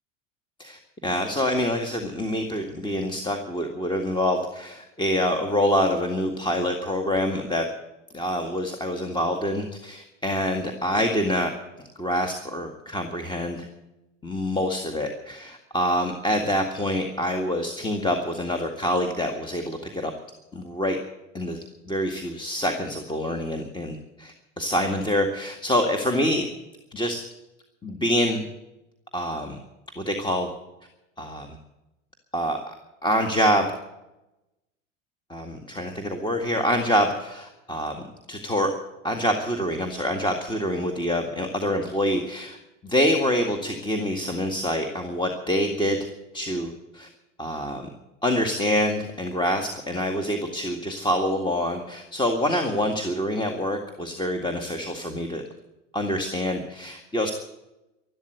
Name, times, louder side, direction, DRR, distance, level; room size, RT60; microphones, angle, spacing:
voice 1, 0.6-7.6 8.1-11.5 12.0-13.7 14.2-20.1 20.5-21.0 21.3-21.6 21.9-26.5 26.9-27.2 27.8-28.5 29.1-29.6 30.1-30.5 31.2-31.5 32.3-32.7 33.0-33.7 35.3-38.0 38.3-38.7 39.0-42.6 42.8-46.0 46.3-47.1 47.4-47.9 48.2-55.4 55.9-57.3, equal, 10° left, 4 dB, 1.9 m, -26 dB
12.5 x 12.0 x 8.0 m, 0.95 s
hypercardioid pair, 90°, 38 cm